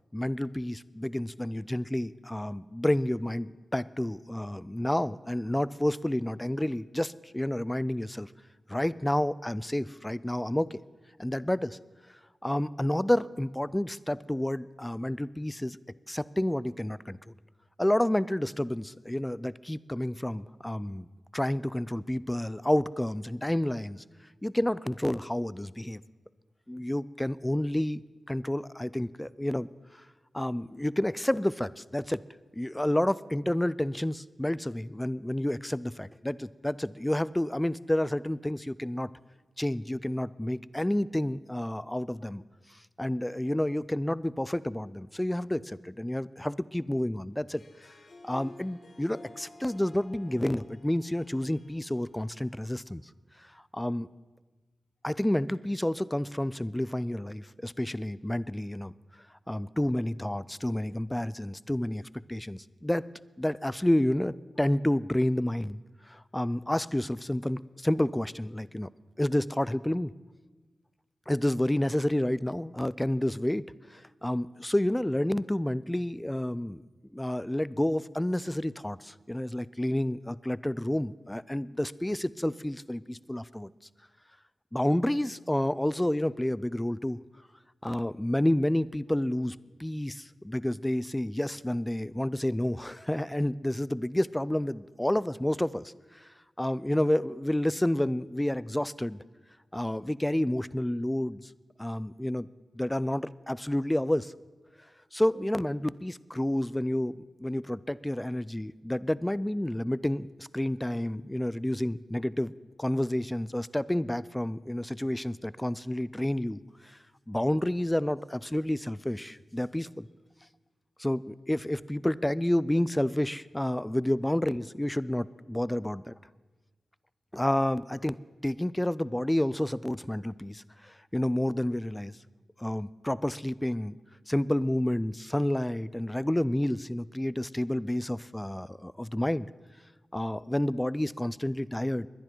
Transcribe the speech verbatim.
Mental peace begins when you gently um, bring your mind back to uh, now, and not forcefully, not angrily, just you know reminding yourself, right now I'm safe, right now I'm okay, and that matters. Um, another important step toward uh, mental peace is accepting what you cannot control. A lot of mental disturbance, you know, that keep coming from um, trying to control people, outcomes, and timelines. You cannot control how others behave. You can only control, I think, uh, you know, um, you can accept the facts. That's it. You, a lot of internal tensions melts away when when you accept the fact. That's it. That's it. You have to. I mean, there are certain things you cannot change. You cannot make anything uh, out of them, and uh, you know you cannot be perfect about them. So you have to accept it, and you have have to keep moving on. That's it. Um, it you know, acceptance does not mean giving up. It means you know choosing peace over constant resistance. Um, I think mental peace also comes from simplifying your life, especially mentally. You know, um, too many thoughts, too many comparisons, too many expectations. That that absolutely you know tend to drain the mind. Um, ask yourself simple simple question like you know, is this thought helping me? Is this worry necessary right now? Uh, can this wait? Um, so you know, learning to mentally um, uh, let go of unnecessary thoughts. You know, is like cleaning a cluttered room, uh, and the space itself feels very peaceful afterwards. Boundaries uh, also you know play a big role too. Uh, many many people lose peace because they say yes when they want to say no, and this is the biggest problem with all of us, most of us. Um, you know we, we listen when we are exhausted. Uh, we carry emotional loads, um, you know that are not absolutely ours. So you know mental peace grows when you when you protect your energy. That that might mean limiting screen time, you know reducing negative conversations, or stepping back from you know situations that constantly drain you. Boundaries are not absolutely selfish, they are peaceful. So if if people tag you being selfish uh, with your boundaries, you should not bother about that. um, I think taking care of the body also supports mental peace, you know, more than we realize. Um, proper sleeping, simple movements, sunlight, and regular meals, you know, create a stable base of uh, of the mind. Uh, when the body is constantly tired,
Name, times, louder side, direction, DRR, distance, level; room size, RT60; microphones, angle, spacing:
voice 1, 0.1-8.3 8.7-10.8 11.2-11.8 12.4-15.8 16.1-17.2 17.8-21.1 21.3-24.0 24.4-26.0 26.7-28.0 28.3-29.7 30.3-32.2 32.5-39.1 39.6-42.4 43.0-47.6 48.2-53.0 53.7-54.1 55.0-58.9 59.5-63.0 63.4-65.8 66.1-68.9 69.2-70.1 71.3-73.6 73.9-76.8 77.1-83.7 84.7-87.2 87.8-96.3 96.6-99.2 99.7-101.5 101.8-102.5 102.7-104.3 105.1-112.5 112.8-117.0 117.3-120.1 121.0-126.1 127.3-128.2 128.4-132.2 132.6-133.9 134.3-139.5 140.1-142.1, left 1 dB, 10° left, 19 dB, 0.4 m, -30 dB
Harp, 47.5-52.9, left 2 dB, 60° left, 1.5 m, -53 dB
21.5 x 10.5 x 4.5 m, 1.3 s
cardioid pair, 65°, 0 cm